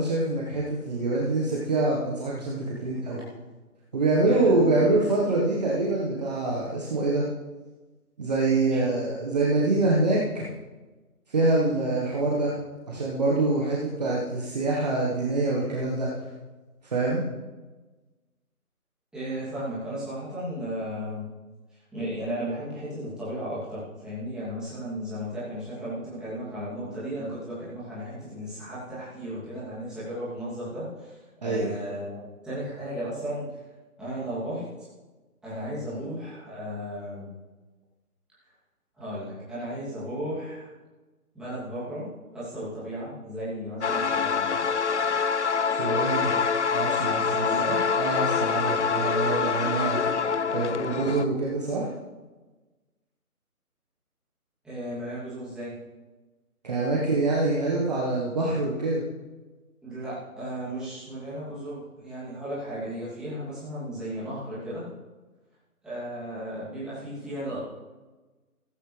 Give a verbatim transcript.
شايف انك حته الجوال دي نفسك فيها، انصحك بسانت كاترين قوي. وبيعملوا بيعملوا الفتره دي تقريبا بتاع اسمه ايه ده، زي زي مدينه هناك فيها الحوار ده، عشان برضو حته بتاعت السياحه الدينيه والكلام ده، فاهم. إيه فاهمك انا صراحة. آه، يعني انا بحب حتة الطبيعة اكتر، فاهمني. انا مثلا زي ما قلت لك، انا شايف لما كنت بكلمك على النقطة دي، انا كنت بكلمك على حتة ان السحاب تحتي وكده، انا نفسي اجرب المنظر ده. ايوه. آه، تاني حاجة مثلا، انا لو رحت، انا عايز اروح آه، هقول لك انا عايز اروح بلد بره خاصة بالطبيعة، زي مثلا سويسرا. سويسرا. اه سويسرا صح، اه اسمع عنها كتير، عمال يعملها الجزر وكده صح. إيه مليان جزر ازاي؟ كأماكن يعني قالت على البحر وكده. لا آه مش مليانة جزر، يعني هقول لك حاجة، هي فيها مثلا زي نهر كده، آه بيبقى فيه فيها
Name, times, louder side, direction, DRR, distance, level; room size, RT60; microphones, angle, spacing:
voice 1, 0.0-3.3 3.9-7.2 8.2-10.5 11.3-12.6 12.9-16.3 16.9-17.2 31.4-31.7 35.9-36.0 45.8-46.4 46.7-50.0 50.5-51.9 56.6-59.0, right 2 dB, 25° right, -4 dB, 1.4 m, -25 dB
voice 2, 4.3-4.9 8.7-8.8 19.1-21.3 21.9-31.2 31.4-33.5 34.0-34.6 35.4-37.3 39.0-40.7 41.3-42.1 42.3-44.6 47.2-47.8 54.6-55.8 59.8-64.9 65.8-67.6, equal, ahead, -13 dB, 2.8 m, -35 dB
Train Horn and Bell, 43.8-51.2, left 5 dB, 50° left, 0.5 m, -25 dB
15.0 x 14.5 x 3.4 m, 1.2 s
figure-of-eight pair, 165°, 45 cm